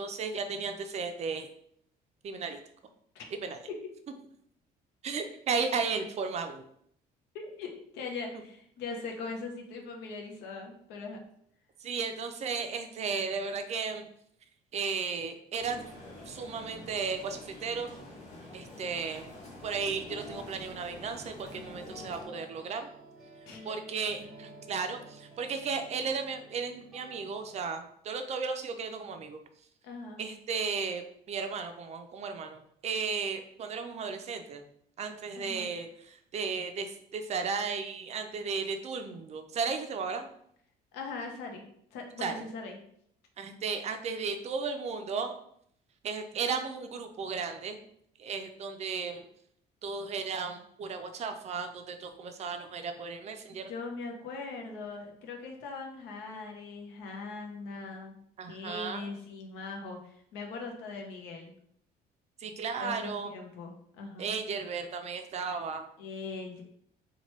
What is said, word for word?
Entonces ya tenía antecedentes criminalísticos y penales. Ahí, ahí el formado. Ya, ya, ya sé, con eso sí estoy familiarizada, pero ajá. Sí, entonces, este, de verdad que eh, era sumamente guasofritero. Este, por ahí yo no tengo planeado una venganza, en cualquier momento se va a poder lograr. Porque, claro, porque es que él era mi, él es mi amigo, o sea, yo lo, todavía lo sigo queriendo como amigo. Ajá. Este, mi hermano, como, como hermano. Eh, cuando éramos adolescentes, antes de, de, de, de Sarai, antes de, de todo el mundo. Sarai se llama, ¿verdad? Ajá, Sarai. Sa bueno, sí, Sarai. Este, antes de todo el mundo, eh, éramos un grupo grande, eh, donde todos eran pura guachafa, donde todos comenzábamos a ir por el Messenger. Yo me acuerdo, creo que estaban Harry, Hannah, Genesis, Majo. Me acuerdo hasta de Miguel. Sí, Hace claro. tiempo. Ajá. Engelbert también estaba. Eh,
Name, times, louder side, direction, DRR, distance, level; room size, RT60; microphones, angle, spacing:
voice 1, 0.0-1.5 2.2-2.6 3.4-3.6 5.0-6.6 11.8-14.0 14.7-15.8 16.3-17.9 18.5-19.3 19.6-22.9 23.6-29.4 30.2-34.6 35.0-40.3 42.2-42.4 43.4-45.3 46.0-47.8 48.2-49.3 49.8-53.7 58.4-59.1 62.4-63.3 64.2-65.8, right 5 dB, 40° right, 7 dB, 0.4 m, -35 dB
voice 2, 7.3-11.2 23.5-24.0 29.8-30.2 35.3-35.7 40.9-41.6 41.9-42.8 53.7-58.1 58.5-61.5 62.8-64.3 66.0-66.6, left 4 dB, 90° left, 2 dB, 0.7 m, -41 dB
sound 1, 15.6-22.3, left 1 dB, 40° left, 1.1 m, -47 dB
sound 2, 20.0-27.6, equal, ahead, 0.7 m, -52 dB
2.9 x 2.2 x 3.0 m, 0.68 s
cardioid pair, 110°, 17 cm